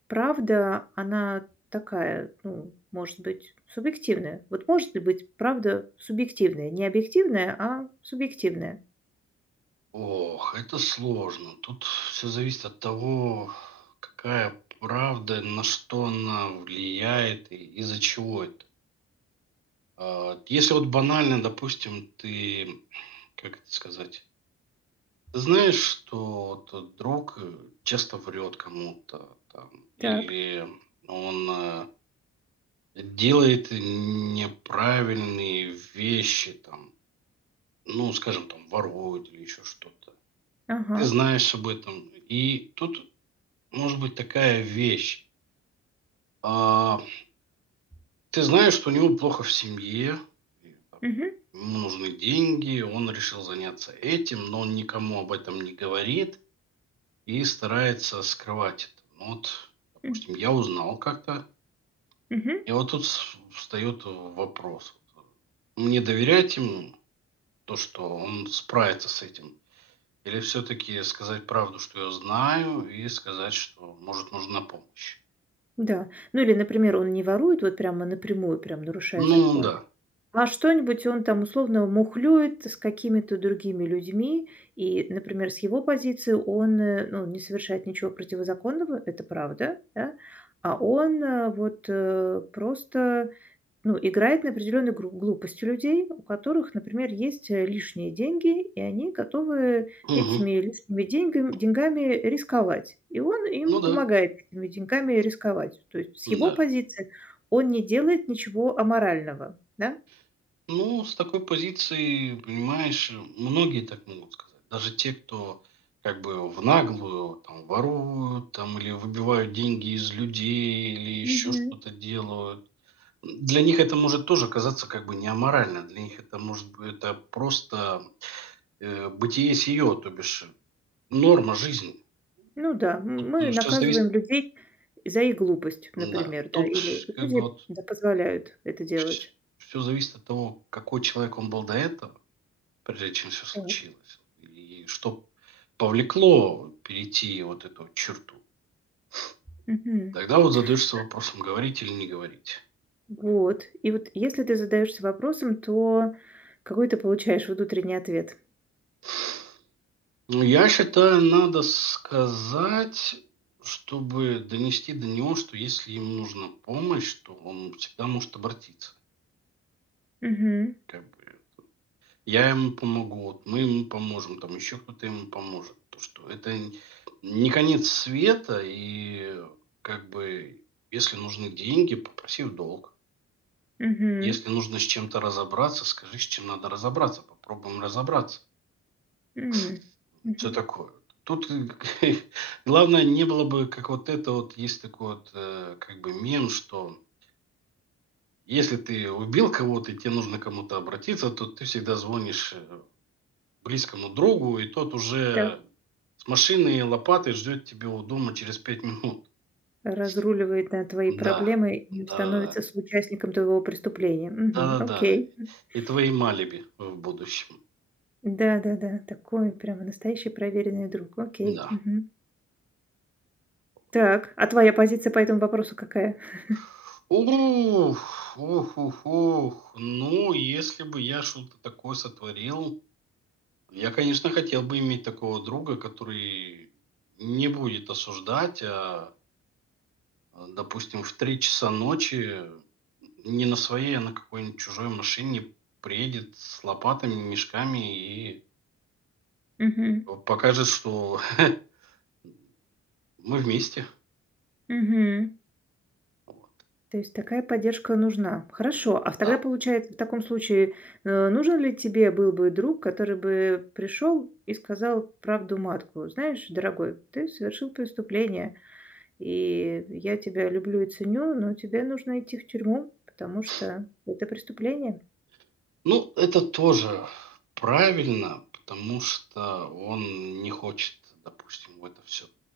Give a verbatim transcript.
правда, она такая, ну, может быть, субъективная. Вот может ли быть правда субъективная? Не объективная, а субъективная. Ох, это сложно. Тут все зависит от того, какая правда, на что она влияет и из-за чего это. А, Если вот банально, допустим, ты, как это сказать, ты знаешь, что вот друг э, часто врет кому-то там, Так. или он э, делает неправильные вещи, там, ну, скажем, там, ворует или еще что-то. Ты Ага. знаешь об этом. И тут может быть такая вещь. А, Ты знаешь, что у него плохо в семье, и там Мгм. ему нужны деньги, он решил заняться этим, но он никому об этом не говорит и старается скрывать это. Ну вот, М. допустим, я узнал как-то, Мгм. и вот тут с- встает вопрос. Мне доверять ему, то, что он справится с этим, или все-таки сказать правду, что я знаю, и сказать, что, может, нужна помощь? Да. Ну или, например, он не ворует вот прямо напрямую, прям нарушая Ну закон, да. а что-нибудь он там условно мухлюет с какими-то другими людьми, и, например, с его позиции он, э, ну, не совершает ничего противозаконного, это правда, да, а он, э, вот, э, просто, ну, играет на определенной гру глупости людей, у которых, например, есть, э, лишние деньги, и они готовы Мгм. этими лишними деньгам деньгами рисковать. И он Ну им да, помогает этими деньгами рисковать. То есть с его да. позиции он не делает ничего аморального, да? Ну, с такой позиции, понимаешь, многие так могут сказать. Даже те, кто как бы в наглую там воруют, там, или выбивают деньги из людей, или еще Мгм. что-то делают. Для них это может тоже казаться как бы не аморально. Для них это может быть это просто э, бытие сие, то бишь норма жизни. Ну да, м Тут мы все зависит, наказываем людей за их глупость, да. например, да, Тут или как бы люди, вот да, позволяют это делать. все зависит от того, какой человек он был до этого, прежде чем все Так. случилось. И что повлекло перейти вот эту вот черту. Мгм. Тогда вот задаешься вопросом, говорить или не говорить. Вот. И вот если ты задаешься вопросом, то какой ты получаешь внутренний ответ? Ну, я считаю, надо сказать, чтобы донести до него, что если ему нужна помощь, то он всегда может обратиться. Мгм. Как бы, я ему помогу, вот мы ему поможем, там еще кто-то ему поможет. То, что это н- не конец света, и как бы если нужны деньги, попроси в долг. Мгм. Если нужно с чем-то разобраться, скажи, с чем надо разобраться. Попробуем разобраться. М. Все Мгм. такое. Тут э, главное не было бы, как вот это вот, есть такой вот, э, как бы мем, что если ты убил кого-то и тебе нужно к кому-то обратиться, то ты всегда звонишь э, близкому другу, и тот Так. уже с машиной и лопатой ждет тебя у дома через пять минут. Разруливает, да, твои Да, проблемы и да, становится соучастником твоего преступления. Мгм. да-да-да. Окей. И твои малиби в будущем. Да-да-да, такой прямо настоящий проверенный друг. Окей. Да. Мгм. Так, а твоя позиция по этому вопросу какая? Ух, ух, ух, ух. Ну, если бы я что-то такое сотворил, я, конечно, хотел бы иметь такого друга, который не будет осуждать, а, а, допустим, в три часа ночи не на своей, а на какой-нибудь чужой машине приедет с лопатами, мешками и Мгм. покажет, что мы вместе. Мгм. Вот. То есть такая поддержка нужна. Хорошо, а в тогда Да. получается, в таком случае, э, нужен ли тебе был бы друг, который бы пришел и сказал правду матку: "Знаешь, дорогой, ты совершил преступление, и я тебя люблю и ценю, но тебе нужно идти в тюрьму, потому что это преступление"? Ну, это тоже правильно, потому что он не хочет, допустим, в это все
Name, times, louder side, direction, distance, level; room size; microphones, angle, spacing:
voice 1, 0.1-1.4 1.7-3.4 3.7-8.8 30.0-30.3 40.7-41.1 51.0-51.3 60.0-60.2 62.3-62.6 75.8-79.7 80.3-93.3 93.8-110.0 121.2-121.7 132.6-134.4 135.1-139.3 143.5-143.7 149.7-150.2 153.2-158.3 170.2-170.7 183.8-184.4 189.4-189.8 190.2-190.6 205.3-205.5 209.8-215.9 218.2-222.0 223.9-226.6 249.6-250.1 254.7-255.3 256.9-272.9 273.2-275.0, right 1 dB, 5° right, 0.7 m, -26 dB
voice 2, 9.9-13.8 14.2-14.5 14.8-18.5 20.0-23.2 23.7-24.2 25.3-29.3 29.6-29.7 30.0-30.8 31.1-31.9 33.0-36.9 37.9-39.7 41.0-42.0 42.3-43.0 43.7-45.2 46.4-47.2 48.3-50.2 51.5-56.3 57.3-58.9 59.2-59.7 60.3-61.4 62.7-64.9 65.8-66.9 67.7-69.5 70.3-75.1 79.2-79.8 100.1-100.4 103.6-104.0 106.3-106.6 110.7-114.3 114.7-115.5 116.0-121.6 121.9-122.6 123.2-128.5 128.8-130.5 131.1-131.9 133.4-134.0 136.0-137.5 139.0-139.2 139.7-141.9 142.9-143.9 144.5-145.1 145.8-148.4 149.1-149.3 150.1-152.6 159.0-159.5 160.3-163.2 163.6-168.9 172.3-179.5 179.8-180.6 180.9-182.0 182.2-182.8 184.2-187.2 187.5-188.4 189.5-189.7 190.4-190.9 191.3-197.0 198.5-202.8 203.6-205.6 206.3-209.2 210.1-210.2 211.1-211.5 212.1-212.5 214.5-215.1 215.7-217.4 221.4-221.7 227.1-231.5 231.8-232.7 233.7-236.6 237.2-239.1 240.4-242.6 243.2-245.4 245.8-248.4 250.1-251.5 253.2-253.9 259.2-259.4 273.5-273.7 275.8-277.3 277.6-278.4 278.7-280.9 281.5-282.3, right 8 dB, 70° right, 0.9 m, -26 dB
9.6 x 3.9 x 3.4 m
cardioid pair, 60°, 29 cm